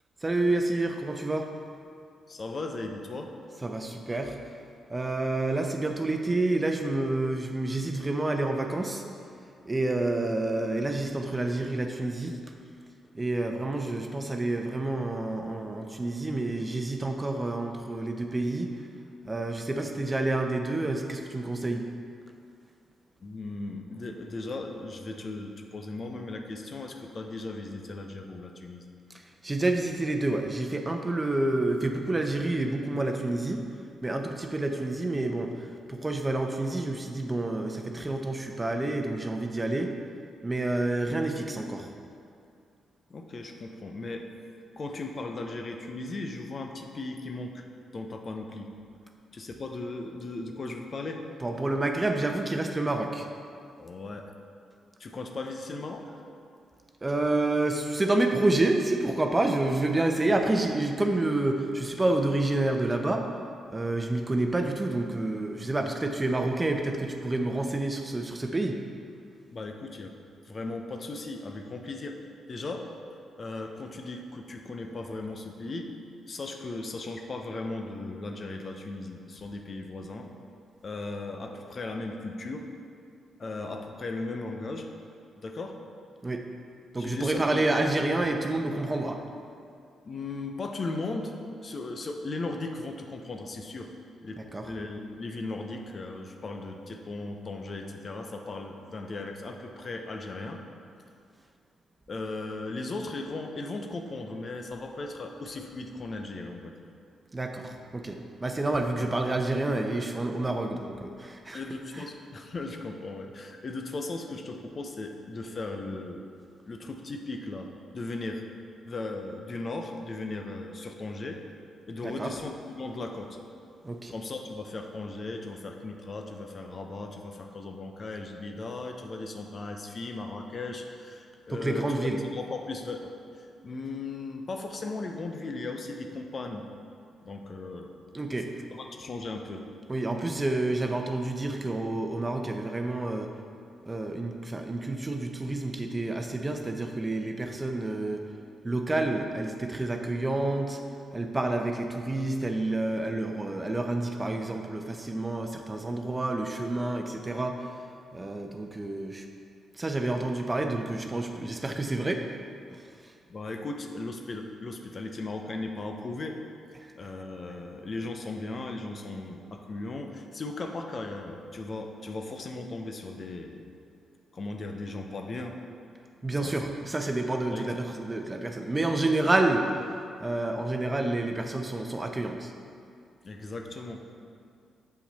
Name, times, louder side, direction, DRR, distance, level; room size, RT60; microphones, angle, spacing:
voice 1, 0.2-1.5 3.6-4.4 4.9-9.0 9.7-12.3 13.1-18.7 19.2-21.8 29.4-33.6 34.0-35.5 35.9-39.9 40.4-41.9 51.4-53.3 57.0-63.3 63.7-68.8 86.2-86.4 86.9-89.2 94.4-94.7 107.3-111.6 111.9-112.0 122.0-122.3 123.8-124.1 131.5-132.2 138.1-138.5 139.9-143.3 143.9-148.2 148.6-150.8 151.1-157.6 158.1-159.3 159.8-162.2 162.7-162.8 176.2-179.7 180.2-182.5, right 2 dB, 25° right, 4 dB, 0.8 m, -28 dB
voice 2, 2.3-3.3 13.5-13.7 23.2-28.8 43.1-44.3 44.8-47.6 47.9-48.7 49.3-51.2 53.8-54.3 55.0-56.1 69.5-70.1 70.4-72.2 72.5-72.9 73.4-75.9 76.3-80.3 80.8-82.7 83.4-84.9 85.4-85.7 87.0-87.7 90.0-91.3 91.6-93.9 94.2-100.6 102.1-106.7 109.0-109.1 111.5-116.3 116.7-117.7 117.9-118.4 118.8-121.4 121.9-123.4 124.1-132.0 132.3-136.7 137.2-137.9 138.7-139.7 163.3-166.4 166.9-173.7 174.3-175.6 176.4-176.5 177.5-177.7 183.2-184.1, left 2 dB, 50° left, 3 dB, 0.8 m, -37 dB
7.2 x 5.7 x 4.2 m, 2.4 s
hypercardioid pair, 40°, 0 cm